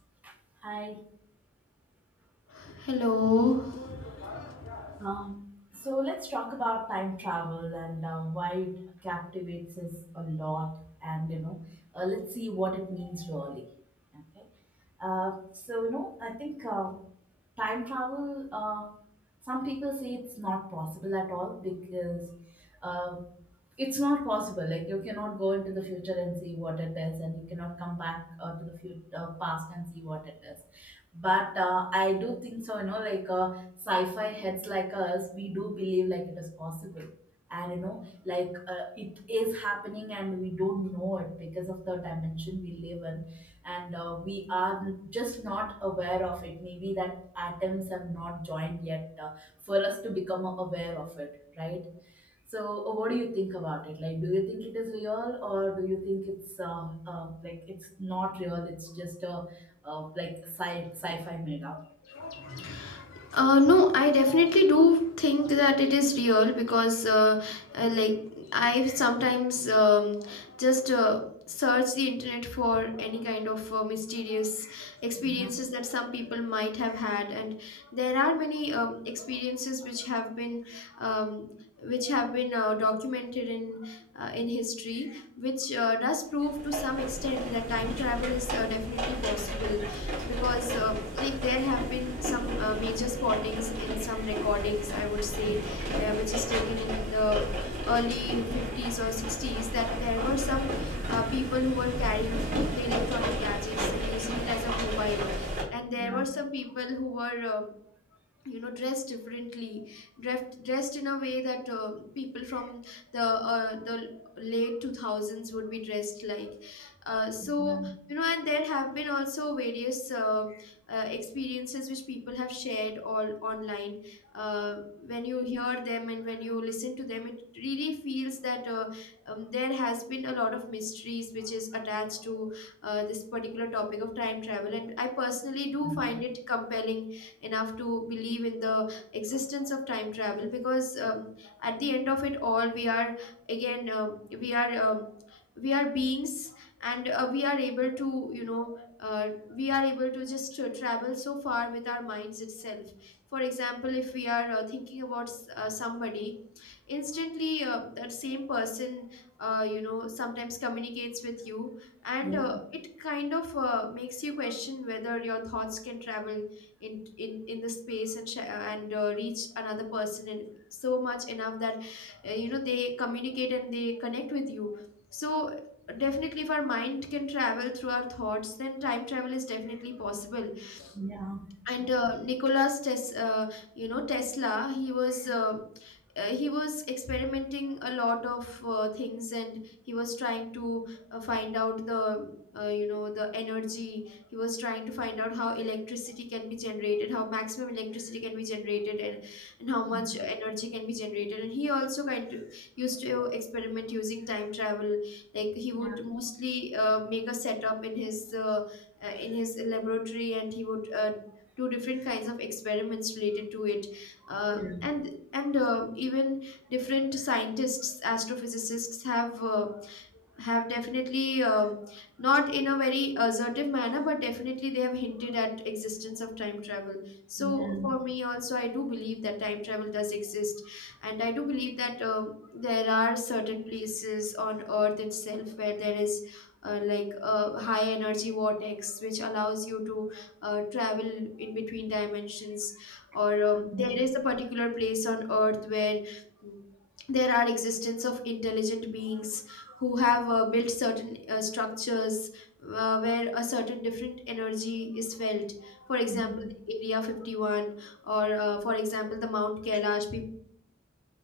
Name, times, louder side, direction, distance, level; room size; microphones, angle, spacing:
voice 1, 0.6-1.0 5.0-5.4 5.8-11.6 11.9-13.7 14.1-14.5 15.0-17.0 17.6-18.9 19.5-22.3 22.8-23.3 23.8-37.1 37.5-51.9 52.5-61.8 75.2-75.5 95.4-95.6 105.9-106.3 117.6-117.9 135.8-136.1 162.2-162.5 180.9-181.4 199.9-200.1 205.8-206.0 214.3-214.9 227.4-227.9 243.5-243.9 249.6-249.8 256.1-256.4, equal, 10° right, 0.3 m, -34 dB
voice 2, 2.5-5.1 61.7-81.5 81.8-107.7 108.5-114.1 114.4-117.8 118.1-161.7 162.0-162.6 163.0-166.4 166.8-170.5 170.8-174.7 175.1-175.6 175.9-180.9 181.7-186.8 187.1-189.6 189.9-211.2 211.6-220.1 220.4-227.0 227.3-246.6 247.1-260.2, left 3 dB, 90° left, 0.6 m, -30 dB
sound 1, 86.4-105.6, equal, 40° right, 0.9 m, -33 dB
3.5 x 2.2 x 4.0 m
head